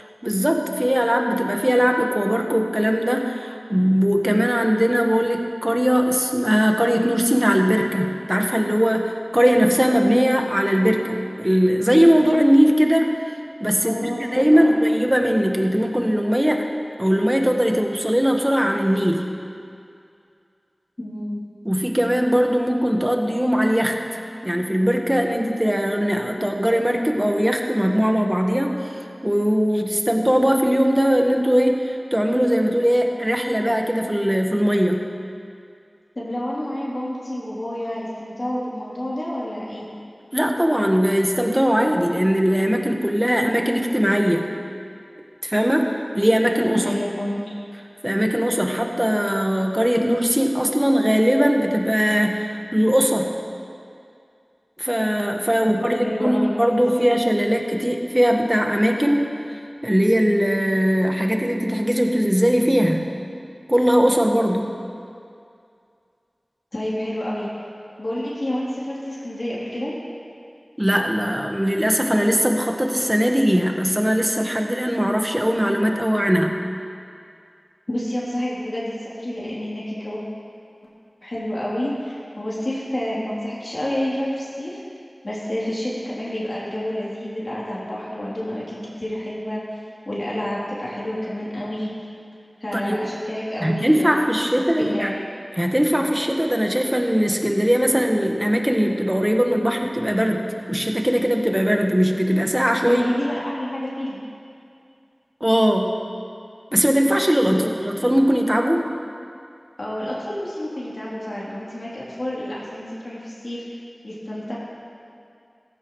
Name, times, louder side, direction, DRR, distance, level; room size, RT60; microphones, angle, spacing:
voice 1, 0.2-13.1 13.6-16.7 17.0-19.2 21.6-24.0 24.4-28.9 29.2-35.0 40.3-44.5 45.4-46.8 48.0-53.3 54.8-55.9 56.2-59.4 59.8-63.0 63.7-64.7 70.8-76.5 92.8-93.1 93.6-95.1 95.6-103.0 105.4-105.9 106.7-108.8, equal, 15° right, 2 dB, 1.4 m, -20 dB
voice 2, 13.8-14.8 21.0-21.4 36.1-39.8 46.8-47.4 55.7-57.1 66.7-67.5 68.0-69.9 77.9-80.2 81.2-84.8 85.2-89.8 90.0-91.9 92.6-94.2 94.8-95.1 102.8-104.2 107.5-107.7 109.8-113.8 114.0-114.5, left 1 dB, 55° left, -8 dB, 3.3 m, -29 dB
16.0 x 15.0 x 3.2 m, 2.4 s
wide cardioid pair, 45°, 0 cm